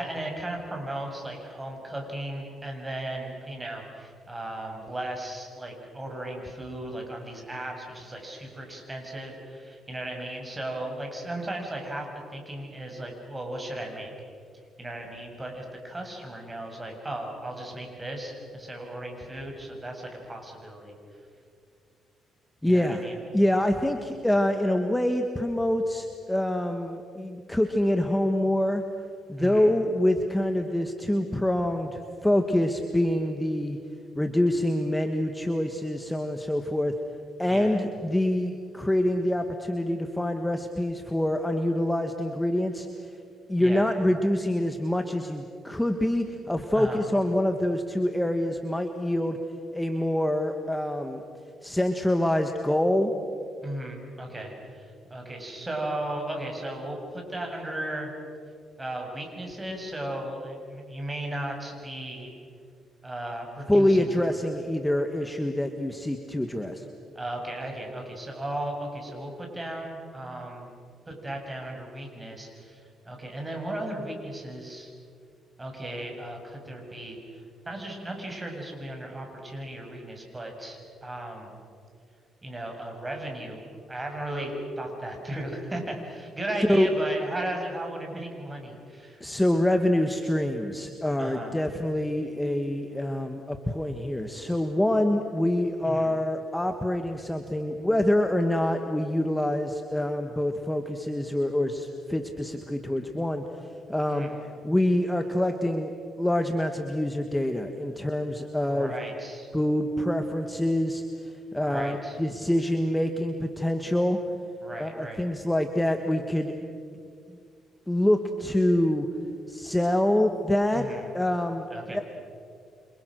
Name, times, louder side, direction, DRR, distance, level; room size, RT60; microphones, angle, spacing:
voice 1, 0.0-14.1 14.8-21.0 22.6-23.2 29.4-29.7 37.5-37.8 43.6-43.9 46.7-47.0 53.6-58.1 58.8-62.3 63.0-64.2 67.2-70.7 71.1-74.9 75.6-81.5 82.4-83.6 83.9-89.3 91.2-91.6 95.8-96.2 104.1-104.4 108.6-109.5 111.6-112.2 114.6-115.2 120.7-121.1 121.7-122.0, right 1 dB, 20° right, 2 dB, 7.1 m, -36 dB
voice 2, 22.6-23.1 23.3-28.8 29.3-33.8 34.2-36.9 37.4-43.2 43.5-49.4 49.7-51.2 51.6-53.1 63.7-66.9 86.7-86.9 89.2-103.4 103.9-104.3 104.6-108.9 109.5-114.2 114.8-116.7 117.9-119.1 119.5-120.8 121.1-121.7 121.9-122.0, left 1 dB, 10° left, 5 dB, 1.6 m, -26 dB
29.0 x 26.5 x 6.5 m, 2.4 s
cardioid pair, 90°, 0 cm